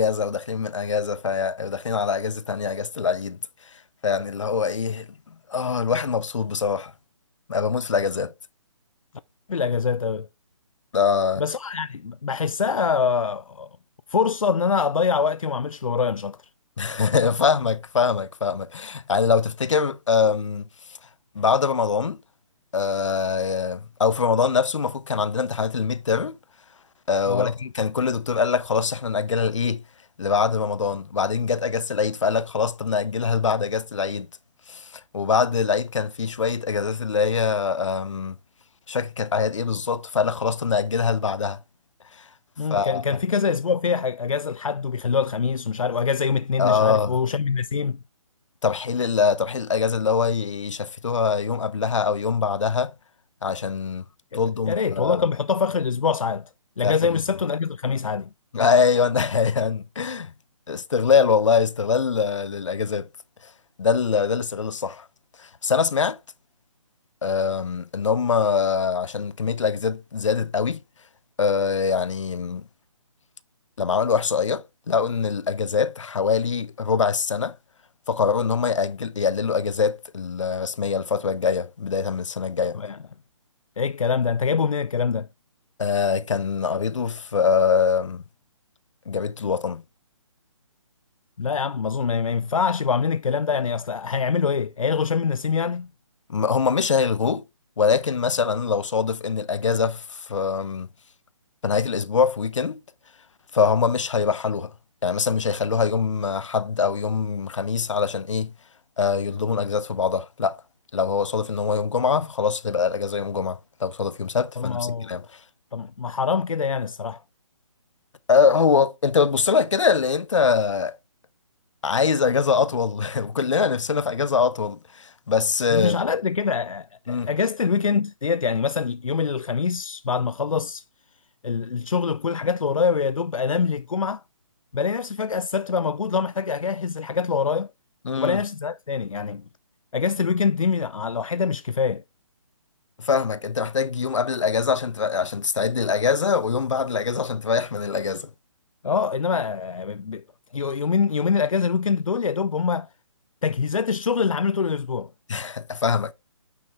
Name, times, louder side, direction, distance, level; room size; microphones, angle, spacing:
voice 1, 0.0-3.4 4.0-5.1 5.5-6.9 7.5-8.3 10.9-11.4 16.8-20.7 21.3-22.2 22.7-26.4 27.1-29.8 30.2-34.3 34.7-38.4 38.9-41.6 42.7-43.0 46.6-47.1 48.6-52.9 53.4-54.0 54.3-55.3 56.8-57.2 58.5-60.3 60.7-63.1 63.8-65.1 65.4-66.2 67.2-70.8 71.4-72.7 73.8-77.6 78.1-82.8 85.8-88.2 89.1-89.8 96.3-97.4 97.8-100.9 101.6-102.8 103.5-104.7 105.0-108.5 109.0-110.6 110.9-115.3 118.3-120.9 121.8-126.0 127.1-127.3 138.0-138.4 143.0-148.3 155.3-156.1, left 6 dB, 65° left, 0.9 m, -23 dB
voice 2, 9.5-10.3 11.4-13.7 14.1-16.4 27.3-27.5 42.6-48.0 54.3-56.5 56.8-58.3 82.7-83.0 83.8-85.3 91.4-95.9 114.6-115.1 115.7-117.2 125.7-130.8 131.4-134.2 134.7-137.7 138.2-139.4 139.9-142.0 148.8-150.2 150.5-152.9 153.4-155.1, left 6 dB, 85° left, 0.4 m, -24 dB
9.3 x 6.0 x 3.4 m
figure-of-eight pair, 145°, 17 cm